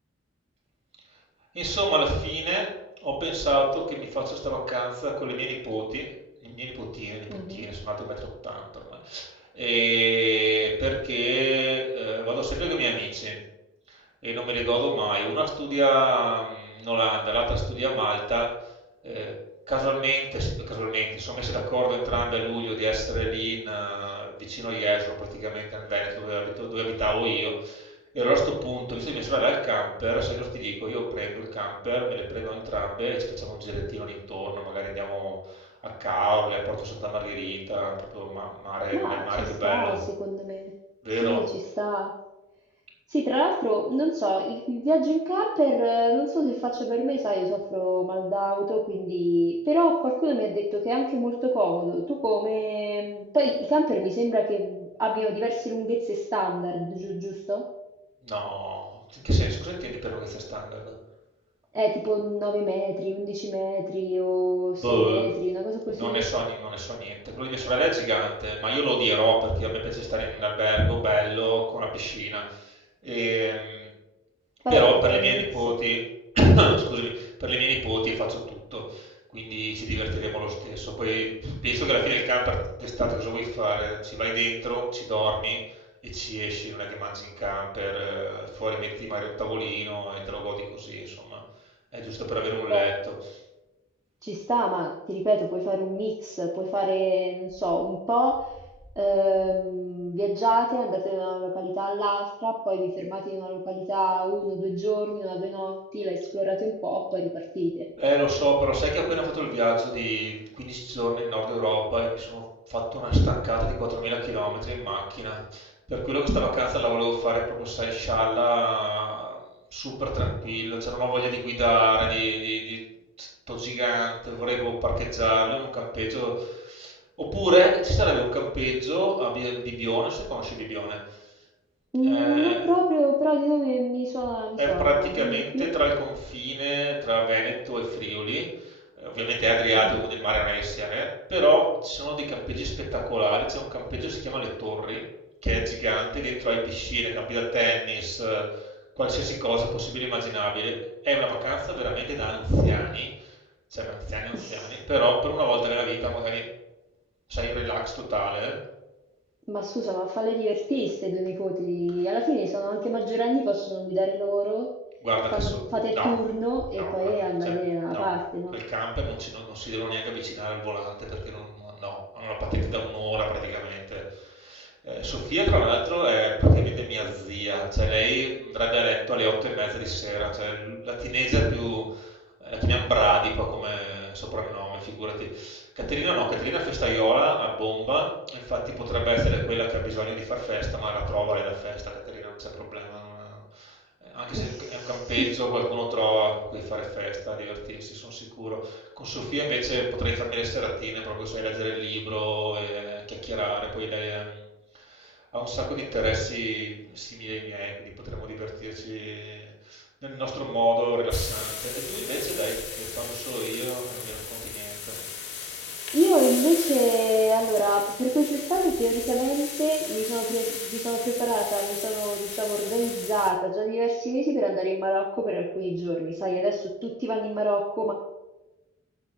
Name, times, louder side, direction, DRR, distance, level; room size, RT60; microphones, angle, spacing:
voice 1, 1.5-2.7 3.0-6.1 6.4-13.4 13.9-18.5 19.0-19.3 19.7-40.0 41.0-41.4 58.2-60.9 64.8-65.3 65.9-72.8 73.0-73.9 74.7-76.0 76.3-85.8 86.1-91.4 91.9-93.1 108.0-112.4 112.7-119.4 119.7-122.8 123.2-131.2 132.0-132.7 134.6-145.0 145.4-150.8 151.0-153.4 153.7-156.4 157.3-158.6 165.0-165.6 165.9-166.1 166.8-167.2 167.4-167.5 167.9-168.1 168.5-204.4 204.9-214.8, right 1 dB, 35° right, -1 dB, 3.8 m, -27 dB
voice 2, 7.3-7.6 38.9-40.7 41.2-42.1 43.1-57.6 61.7-66.2 74.6-75.4 92.7-92.8 94.2-98.5 99.0-107.9 131.9-135.7 139.7-140.0 154.3-154.8 159.5-164.7 165.3-168.6 194.3-195.3 215.9-227.9, right 1 dB, 20° right, -1 dB, 1.3 m, -26 dB
sound 1, 211.1-223.3, left 7 dB, 65° left, 2.1 m, -35 dB
14.0 x 10.5 x 2.6 m, 0.97 s
head